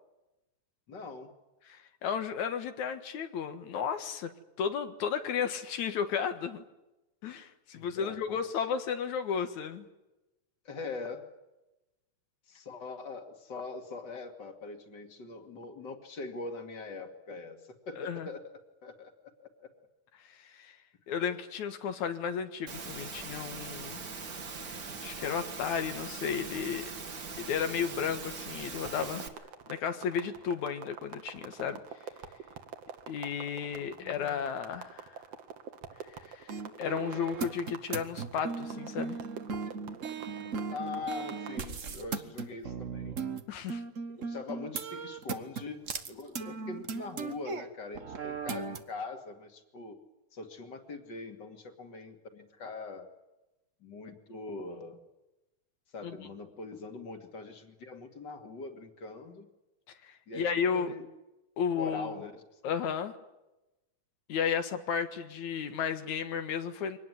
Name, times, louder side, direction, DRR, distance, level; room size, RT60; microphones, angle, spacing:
voice 1, 0.9-1.3 7.7-8.4 10.6-11.3 12.5-17.6 17.9-19.7 33.8-34.4 40.4-43.2 44.2-50.0 50.3-53.1 53.8-55.0 55.9-59.5 60.3-61.0 61.8-62.8, left 3 dB, 40° left, 6 dB, 2.7 m, -42 dB
voice 2, 1.7-4.3 4.6-6.6 7.2-9.9 18.0-18.3 20.4-20.8 21.1-24.0 25.0-26.9 27.4-29.3 29.7-31.8 33.1-35.2 36.2-36.5 36.8-39.2 43.5-43.8 56.0-56.2 60.0-60.9 61.6-62.3 62.6-63.2 64.3-67.0, left 7 dB, 75° left, 9 dB, 2.9 m, -33 dB
Engine / Mechanisms, 22.7-29.3, right 4 dB, 35° right, 1.9 m, -41 dB
sound 1, 28.7-41.7, right 7 dB, 60° right, 2.5 m, -47 dB
sound 2, 36.5-43.4 43.7-47.7 47.9-48.8, right 5 dB, 80° right, 0.6 m, -37 dB
24.0 x 19.0 x 9.8 m, 1.0 s
omnidirectional pair, 3.4 m